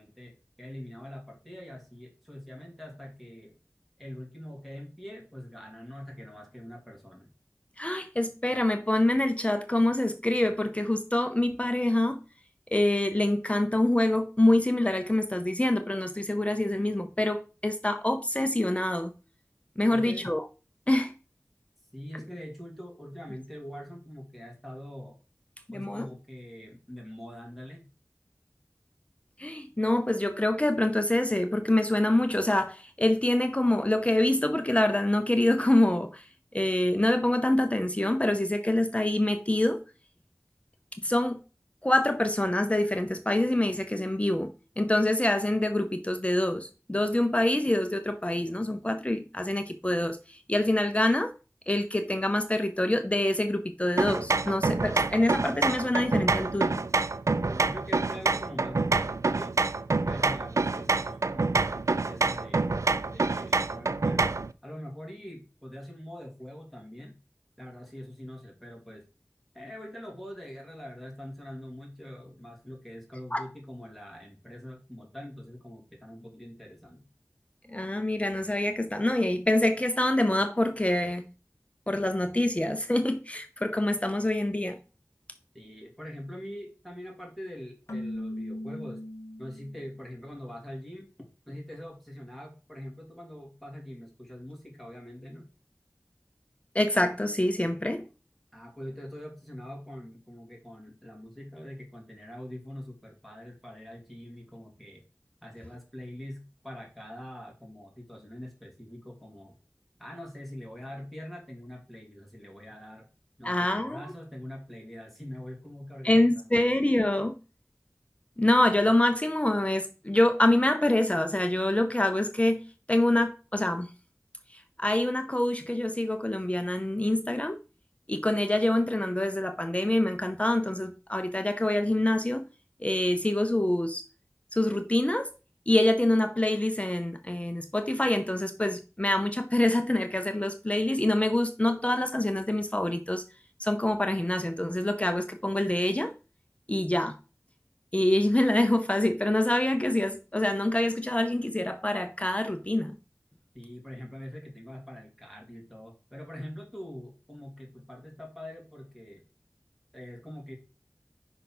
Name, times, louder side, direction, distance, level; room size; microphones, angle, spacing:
voice 1, 0.0-3.6 4.0-7.3 19.9-20.3 21.9-25.2 25.7-27.9 57.4-59.6 60.1-62.8 63.0-64.3 64.6-67.2 67.6-69.1 69.5-77.0 85.5-89.0 89.4-95.5 98.5-105.0 105.4-109.5 110.0-113.1 113.4-116.7 153.5-159.2 159.9-160.6, equal, ahead, 2.5 m, -43 dB
voice 2, 7.8-12.2 12.7-19.1 19.8-20.4 20.9-21.1 25.7-26.1 29.4-36.3 36.5-39.8 41.0-41.4 41.8-51.3 51.7-56.8 73.3-73.4 77.7-81.3 81.9-84.8 96.7-98.1 113.4-114.0 116.0-117.4 118.4-123.9 124.5-127.6 128.1-132.5 132.8-134.0 134.5-135.3 135.7-143.2 143.6-146.1 146.7-147.2 147.9-152.9, left 1 dB, 25° left, 0.7 m, -26 dB
sound 1, 54.0-64.5, right 3 dB, 70° right, 0.4 m, -27 dB
Keyboard (musical), 87.9-89.9, left 1 dB, 55° left, 1.5 m, -38 dB
5.6 x 4.0 x 6.0 m
wide cardioid pair, 45°, 5 cm